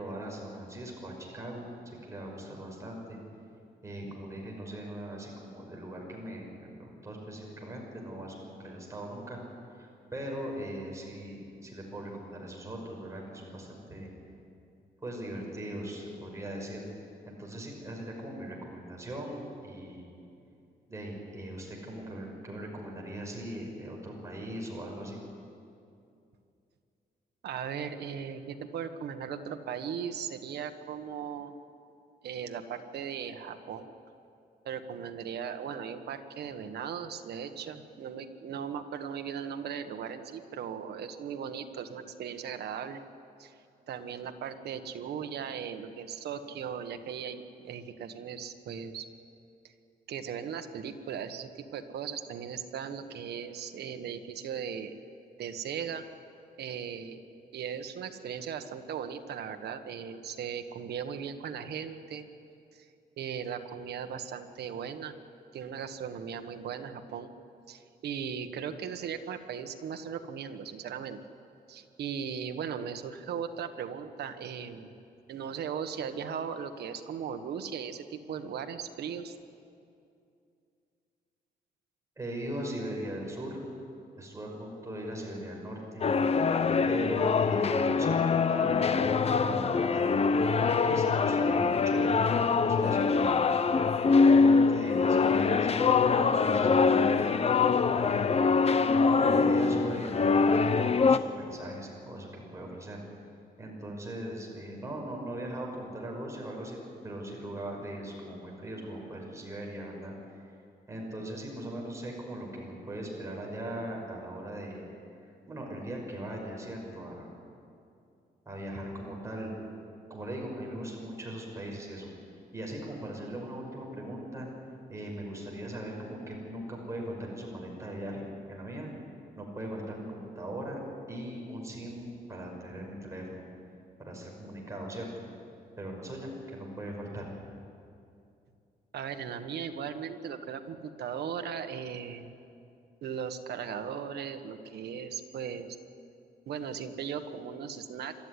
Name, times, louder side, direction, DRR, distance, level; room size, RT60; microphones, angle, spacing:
voice 1, 0.0-1.7 2.0-3.2 3.8-9.4 9.7-14.1 15.0-16.8 17.3-20.1 20.9-25.2 82.2-83.6 84.1-86.0 86.9-93.5 94.2-98.5 99.1-103.0 103.6-106.8 107.0-110.4 110.9-114.9 115.2-117.3 118.5-119.5 120.1-122.1 122.5-124.5 124.9-128.9 129.3-130.8 131.1-133.5 134.0-135.1 135.8-137.3, right 1 dB, 20° right, -1 dB, 5.8 m, -40 dB
voice 2, 27.4-31.5 32.2-33.9 34.6-43.0 43.4-43.5 43.9-49.0 50.1-54.9 55.4-56.0 56.6-57.2 57.5-62.2 62.7-62.9 63.2-65.1 65.5-67.3 67.7-71.2 71.7-74.9 75.3-79.3 138.9-142.3 143.0-145.8 146.5-148.1, right 7 dB, 90° right, 7 dB, 1.4 m, -38 dB
sound 1, 86.0-101.2, left 5 dB, 40° left, 0.8 m, -24 dB
26.0 x 13.5 x 9.8 m, 2.6 s
cardioid pair, 120°, 16 cm